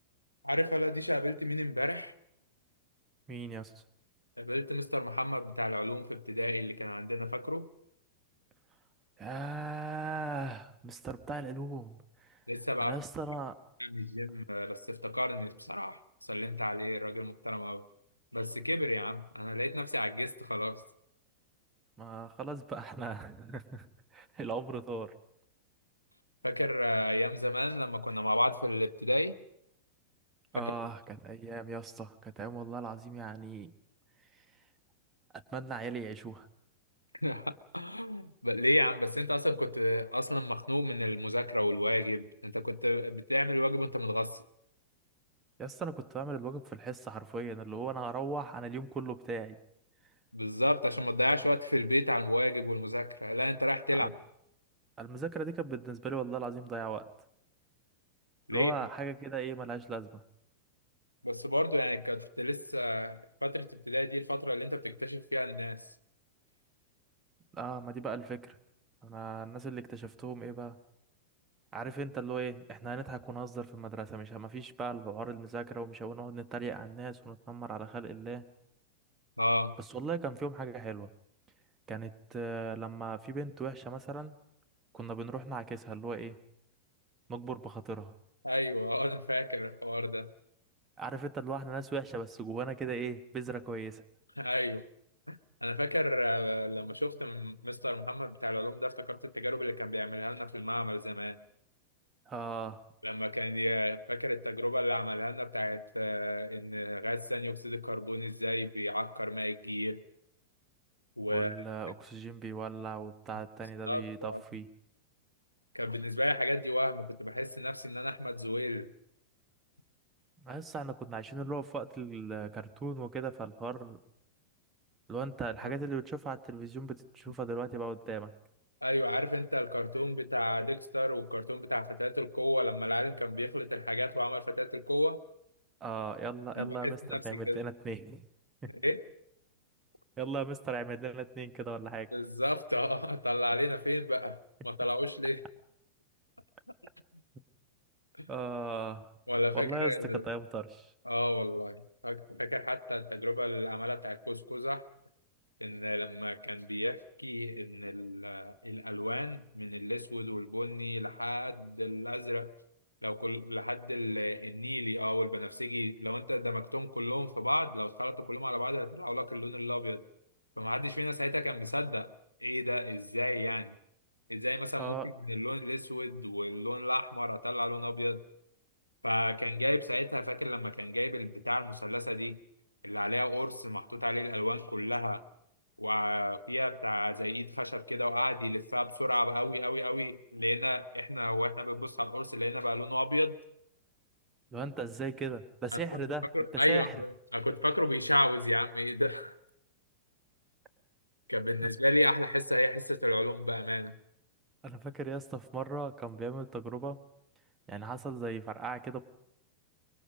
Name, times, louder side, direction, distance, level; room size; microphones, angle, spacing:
voice 1, 0.4-2.1 4.4-7.7 12.5-13.0 13.8-17.8 18.3-20.8 26.4-29.3 30.5-30.7 37.2-44.4 50.3-54.2 58.5-58.7 61.2-65.8 79.4-79.8 88.4-90.3 94.4-94.8 95.3-101.4 103.0-110.0 111.2-111.6 113.9-114.4 115.7-118.9 128.8-135.2 136.6-137.6 138.8-139.0 142.1-144.4 144.6-145.4 148.2-148.3 149.3-150.2 151.1-154.8 155.6-162.5 163.0-170.0 170.6-172.1 172.4-173.7 174.3-178.2 179.0-182.4 182.8-185.2 185.8-193.3 196.3-199.3 201.3-204.0, left 1 dB, 90° left, 0.7 m, -32 dB
voice 2, 3.3-3.7 9.2-12.4 12.8-13.6 22.0-25.2 30.5-33.7 35.5-36.5 45.6-49.6 54.0-54.1 55.0-57.1 58.5-60.2 67.5-68.6 69.0-70.8 71.7-78.5 79.9-81.1 81.9-84.4 84.9-86.4 87.3-88.1 91.0-94.0 102.3-102.8 111.3-114.7 120.4-124.0 125.1-128.3 135.8-138.3 140.2-142.1 148.3-149.1 149.5-150.9 174.8-175.1 194.5-197.0 201.6-201.7 204.6-207.0 207.7-209.0, right 4 dB, 20° right, 1.4 m, -38 dB
24.5 x 22.5 x 5.2 m
figure-of-eight pair, 90°, 0 cm